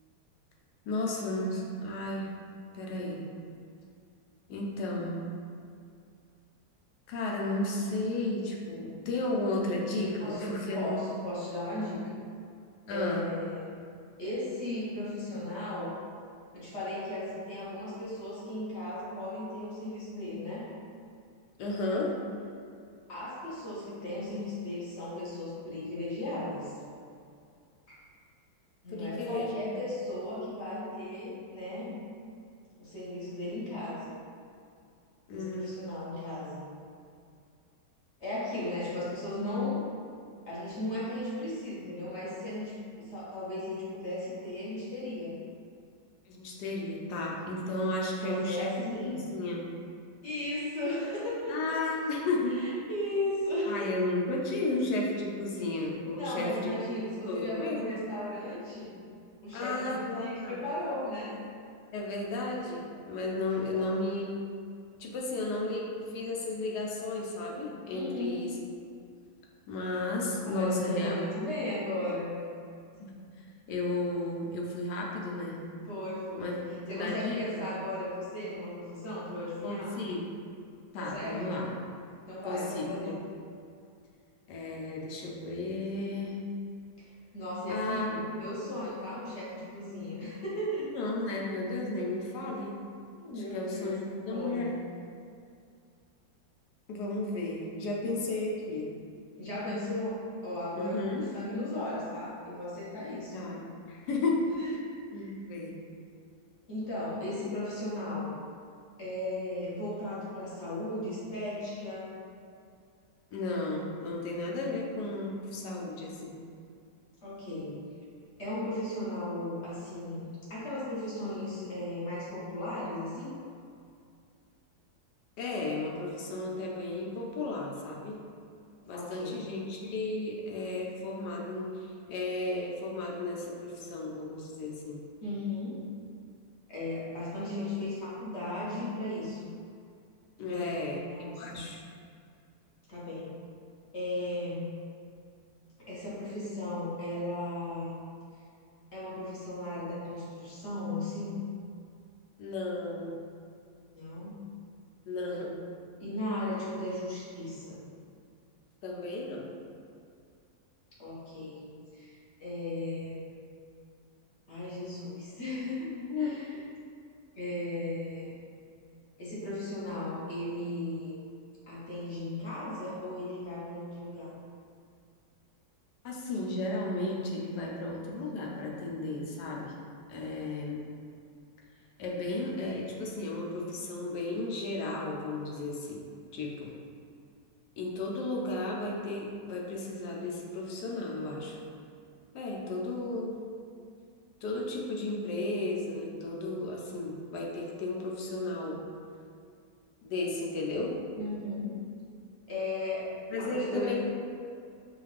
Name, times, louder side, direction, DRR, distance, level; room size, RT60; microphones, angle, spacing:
voice 1, 0.9-2.3 2.7-3.3 4.5-5.2 7.1-11.0 12.9-13.2 21.6-22.2 28.9-29.8 35.3-35.8 46.3-49.6 51.5-52.6 53.7-56.5 57.2-58.0 59.5-60.6 61.9-64.4 65.0-68.5 69.7-71.2 73.0-73.1 73.4-75.6 76.4-76.6 76.9-77.6 79.6-80.3 80.9-81.7 82.4-83.2 84.5-86.4 87.7-88.1 90.9-92.7 93.5-94.7 96.9-98.9 100.8-101.2 103.3-104.4 105.1-105.7 113.3-116.4 125.4-128.2 128.9-135.0 140.4-141.8 152.4-153.2 155.1-155.5 158.8-159.4 165.9-166.3 176.0-179.7 180.1-180.8 182.0-186.0 186.3-186.7 187.8-191.6 192.3-193.3 194.4-198.8 200.0-200.9 203.3-204.1, left 2 dB, 80° left, -2 dB, 1.2 m, -34 dB
voice 2, 10.2-12.2 12.9-13.8 14.2-16.0 16.5-20.7 23.1-26.8 27.9-28.0 28.8-32.0 32.8-34.2 35.3-36.6 38.2-39.8 40.5-45.4 48.2-49.3 50.2-51.7 52.6-54.0 56.2-58.9 59.4-61.4 63.5-64.1 67.9-68.5 70.4-72.4 75.9-80.0 80.9-81.5 82.3-83.2 87.0-90.9 93.2-94.7 99.4-103.4 104.6-105.3 106.7-108.3 109.0-112.2 117.2-117.8 118.4-123.4 128.9-129.5 135.2-135.9 136.7-139.5 140.4-140.8 141.1-141.6 142.9-143.4 143.9-144.7 145.8-148.0 148.9-151.4 153.9-154.4 156.0-157.8 161.0-161.7 161.9-163.3 164.5-166.6 167.3-168.4 169.2-171.2 171.7-174.3 201.2-201.8 202.5-204.0, left 1 dB, 45° left, -8 dB, 1.2 m, -36 dB
4.9 x 2.5 x 3.3 m, 2.4 s
omnidirectional pair, 1.8 m